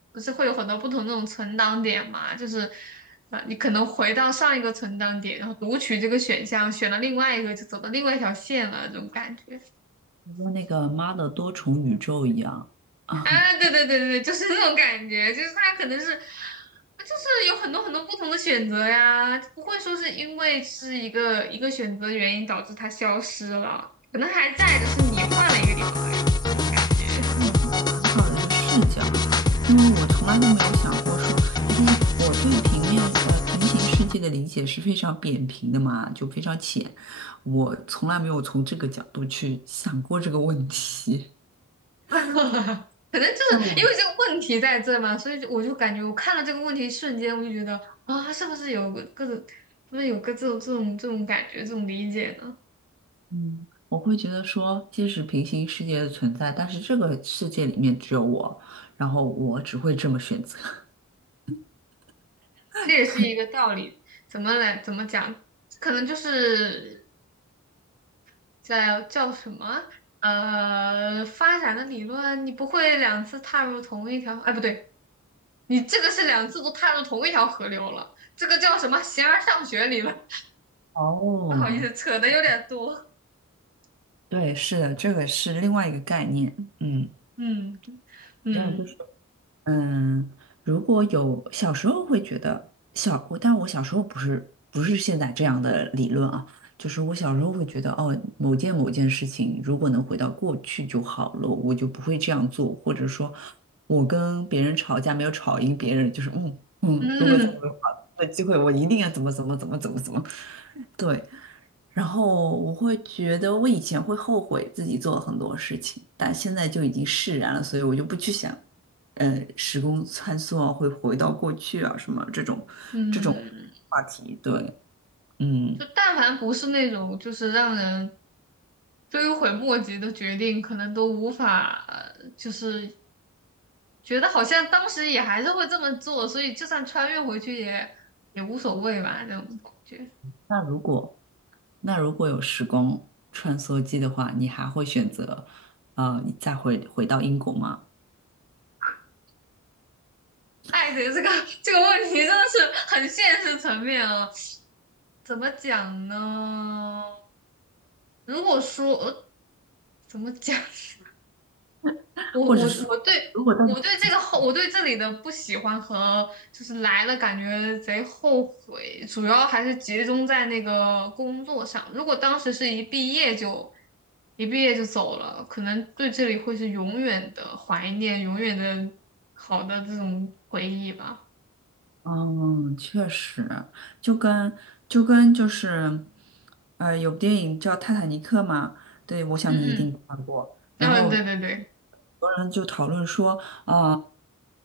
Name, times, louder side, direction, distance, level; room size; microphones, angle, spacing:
voice 1, 0.1-3.0 3.3-9.6 13.2-16.7 17.0-26.2 26.7-27.3 42.1-42.8 43.1-49.6 49.9-52.6 62.8-65.4 65.8-67.0 68.7-69.9 70.2-74.8 75.7-78.1 78.4-80.4 81.5-83.0 87.4-88.8 107.0-107.6 122.9-123.7 126.0-128.1 129.1-132.9 134.1-137.9 138.3-139.6 139.9-140.1 148.8-149.0 150.7-154.6 155.3-157.2 158.3-159.2 160.1-160.9 162.3-163.3 163.7-173.7 174.4-178.9 179.4-181.2 189.5-189.9 190.8-191.6, right 3 dB, 40° right, 1.8 m, -24 dB
voice 2, 10.3-12.7 13.1-13.4 27.4-27.6 27.9-41.3 42.1-42.2 43.5-43.9 53.3-53.6 53.9-60.8 61.5-61.6 62.7-63.3 80.9-81.9 84.3-87.1 88.5-88.9 89.7-90.3 90.7-92.6 93.0-94.4 94.7-96.5 96.8-103.5 103.9-111.5 112.0-115.9 116.2-118.6 119.2-123.4 123.9-124.7 125.4-125.8 140.2-141.1 141.8-143.0 143.3-145.4 146.0-147.8 150.6-150.7 161.8-162.8 163.3-163.8 182.0-186.1 186.8-190.5 190.8-191.2 192.2-194.0, right 3 dB, 75° right, 1.0 m, -25 dB
sound 1, 24.6-34.1, left 3 dB, 20° left, 0.5 m, -22 dB
14.5 x 5.2 x 8.7 m
head